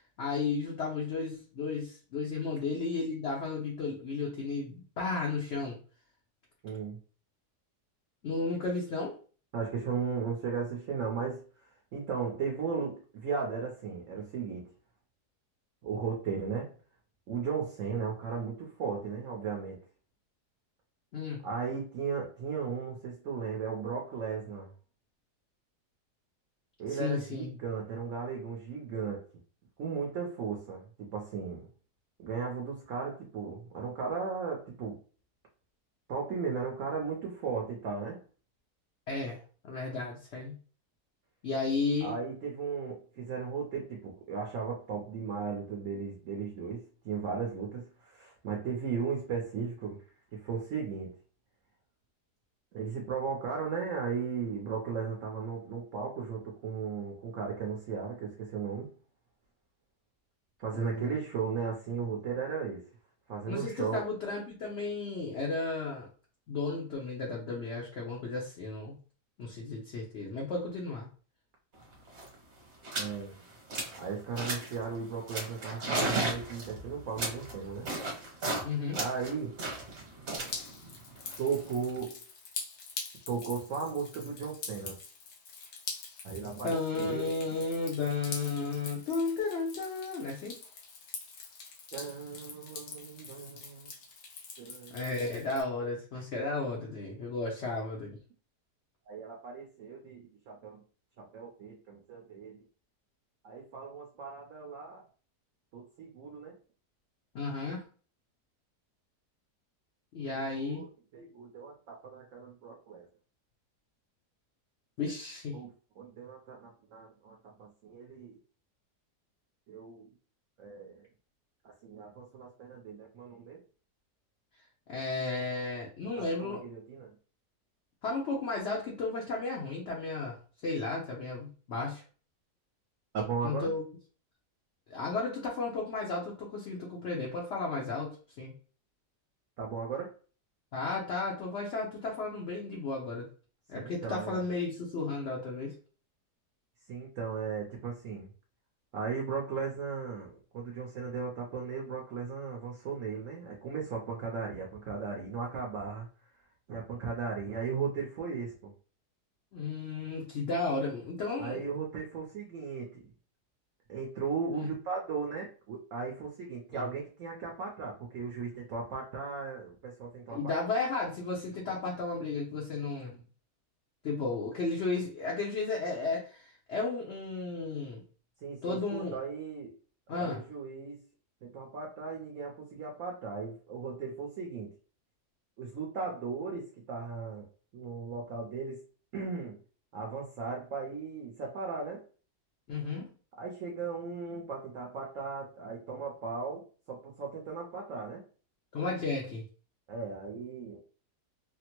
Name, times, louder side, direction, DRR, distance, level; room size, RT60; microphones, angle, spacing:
voice 1, 0.2-5.8 8.2-9.2 21.1-21.4 26.9-27.5 39.1-40.5 41.4-42.2 60.7-61.1 63.5-66.1 66.5-69.0 69.4-71.1 78.6-79.0 86.6-90.6 94.9-98.2 107.3-107.9 110.1-110.8 115.0-115.6 124.9-126.6 128.0-130.4 130.6-132.0 133.4-133.8 134.9-138.5 140.7-143.3 143.7-145.7 159.5-161.7 164.5-164.7 166.7-166.9 170.3-173.2 174.0-178.0 178.6-179.2 180.1-180.4 192.7-193.1 198.7-199.4, left 3 dB, 55° left, -2 dB, 0.8 m, -34 dB
voice 2, 6.6-7.0 9.5-14.7 15.8-16.7 17.3-19.8 21.4-24.7 26.8-29.3 29.8-31.7 32.2-35.0 36.1-38.2 42.0-50.0 50.3-51.2 52.7-58.9 60.6-62.9 63.3-64.0 72.9-73.5 74.0-78.2 79.0-79.6 81.4-82.2 83.3-85.0 86.2-87.3 91.9-93.9 94.6-95.1 99.1-100.8 101.2-102.6 103.4-105.0 105.7-106.5 110.3-113.1 115.5-115.7 116.0-118.4 119.7-120.1 120.6-121.0 121.6-123.6 126.0-127.1 133.1-133.7 139.6-140.1 143.7-144.4 146.9-148.3 148.9-156.1 156.7-158.7 161.4-163.0 163.9-170.5 178.4-179.7 180.1-181.0 181.4-184.7 185.6-187.5 187.7-188.8 189.1-189.6 189.9-192.0 193.4-198.2 199.9-200.8, right 5 dB, 65° right, -1 dB, 0.9 m, -36 dB
sound 1, 71.8-71.9 72.1-72.4 72.8-73.2 73.5-74.0 74.4-74.8 75.3-78.7 78.9-82.0, right 2 dB, 45° right, 1.2 m, -35 dB
Drip, 80.4-95.6, left 5 dB, 80° left, 1.3 m, -45 dB
3.5 x 2.0 x 2.9 m, 0.39 s
omnidirectional pair, 1.8 m